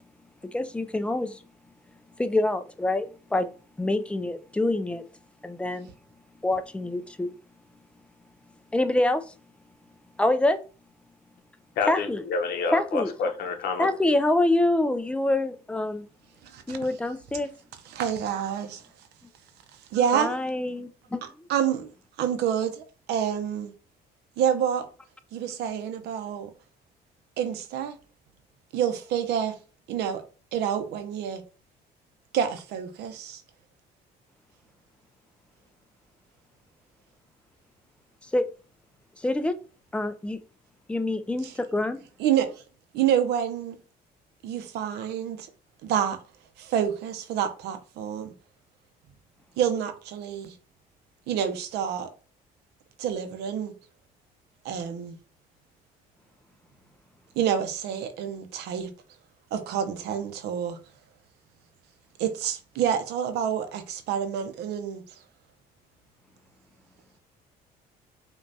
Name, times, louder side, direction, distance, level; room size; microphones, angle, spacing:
voice 1, 0.5-1.4 2.2-3.5 3.8-5.0 5.4-5.9 6.4-7.3 8.7-9.2 10.2-10.6 11.9-12.2 12.7-13.1 13.8-16.1 16.7-17.5 20.1-21.3 38.3-38.5 39.2-39.6 39.9-40.4 40.9-42.0, left 2 dB, 5° left, 0.4 m, -26 dB
voice 2, 11.8-13.9, left 4 dB, 70° left, 0.8 m, -28 dB
voice 3, 16.4-16.8 17.9-18.8 19.9-20.3 21.5-21.9 22.2-23.7 24.4-24.9 25.3-26.5 27.4-27.9 28.7-29.5 29.9-30.2 30.5-31.4 32.3-33.4 41.4-41.5 42.2-42.5 42.9-43.8 44.4-45.5 45.8-46.2 46.6-48.3 49.6-50.5 51.3-52.1 53.0-53.7 54.6-55.2 57.4-58.9 59.5-60.8 62.2-65.0, right 9 dB, 80° right, 0.6 m, -28 dB
5.2 x 2.3 x 2.6 m
cardioid pair, 110°, 17 cm